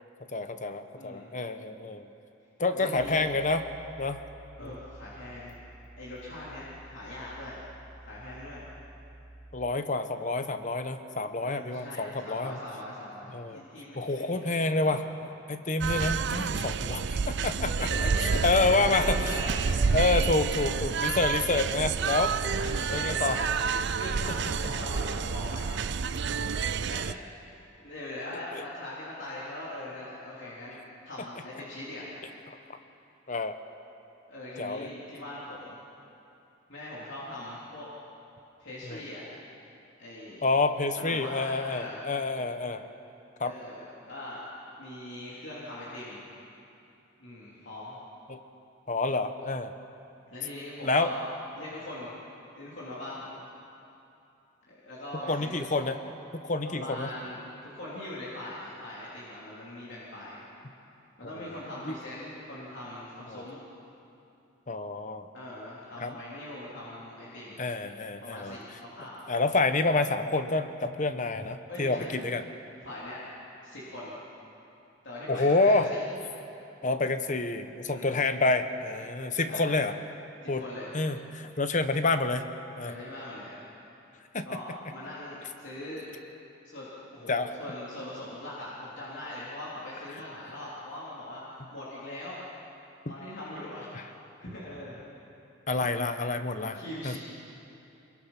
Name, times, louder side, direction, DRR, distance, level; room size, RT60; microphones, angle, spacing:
voice 1, 0.3-2.1 2.6-3.7 4.0-4.2 4.6-4.8 9.5-12.6 13.3-13.6 13.9-15.0 15.5-17.9 18.3-19.2 19.9-22.3 22.9-23.4 28.5-28.6 32.5-32.8 33.3-33.6 34.6-34.9 38.8-39.0 40.4-42.8 43.4-43.6 48.3-48.4 48.9-49.7 50.8-51.1 55.3-56.0 56.3-57.1 61.2-61.6 61.8-61.9 63.3-63.4 64.7-65.2 66.0-66.1 67.6-68.6 69.3-72.4 75.3-75.9 76.8-80.0 80.5-80.6 80.9-82.4 82.8-82.9 84.3-84.5 87.3-87.5 93.1-93.2 93.9-94.0 95.7-97.2, left 3 dB, 40° left, 9 dB, 1.1 m, -28 dB
voice 2, 1.0-1.3 2.7-3.3 4.6-5.6 6.0-7.6 8.0-8.7 11.4-14.5 14.9-15.2 16.6-17.0 17.7-19.9 22.5-23.5 23.9-25.8 26.4-27.5 27.8-30.8 31.1-32.1 34.3-35.8 36.7-37.9 38.6-39.2 40.0-40.4 40.7-42.0 43.4-44.4 44.8-46.2 47.2-48.0 50.3-51.2 51.6-52.1 52.6-53.4 54.7-55.9 56.6-60.4 61.2-63.6 65.3-67.6 68.2-69.2 71.7-72.1 72.8-73.2 73.6-74.1 75.0-76.0 77.9-78.2 79.5-79.7 80.4-80.9 82.8-83.6 84.4-86.1 86.6-92.4 93.1-95.0 96.7-97.2, left 1 dB, 65° left, -8 dB, 3.8 m, -41 dB
sound 1, 3.0-9.6, right 1 dB, 15° right, 1.3 m, -51 dB
sound 2, 15.8-27.1, right 5 dB, 60° right, 0.5 m, -29 dB
24.5 x 22.0 x 5.9 m, 2.8 s
head